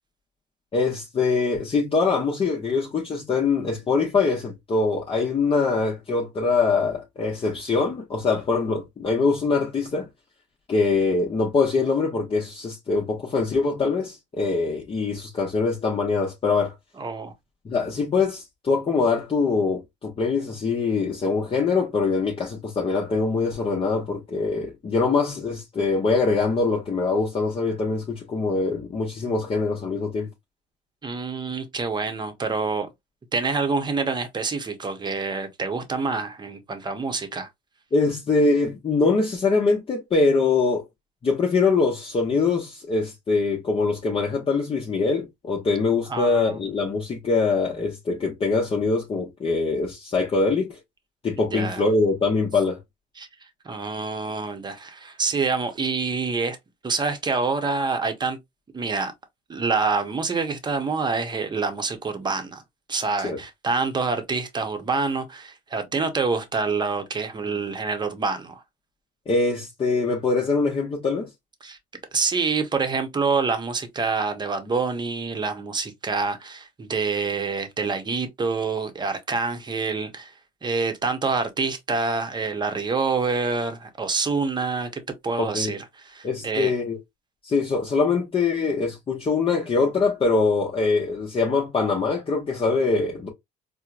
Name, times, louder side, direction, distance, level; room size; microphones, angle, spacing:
voice 1, 0.7-10.1 10.7-16.7 17.6-30.3 37.9-40.8 41.2-50.8 51.2-52.8 63.2-63.4 69.3-71.3 85.4-85.7 86.2-87.0 87.4-93.3, left 4 dB, 35° left, 0.8 m, -23 dB
voice 2, 17.0-17.3 31.0-32.9 33.3-37.5 46.1-46.5 51.4-51.8 53.2-53.3 53.6-56.6 56.8-58.4 58.7-59.1 59.5-62.6 62.9-68.6 71.6-71.8 72.1-80.3 80.6-86.7, right 4 dB, 25° right, 0.8 m, -26 dB
4.4 x 2.1 x 2.4 m
cardioid pair, 110°, 17 cm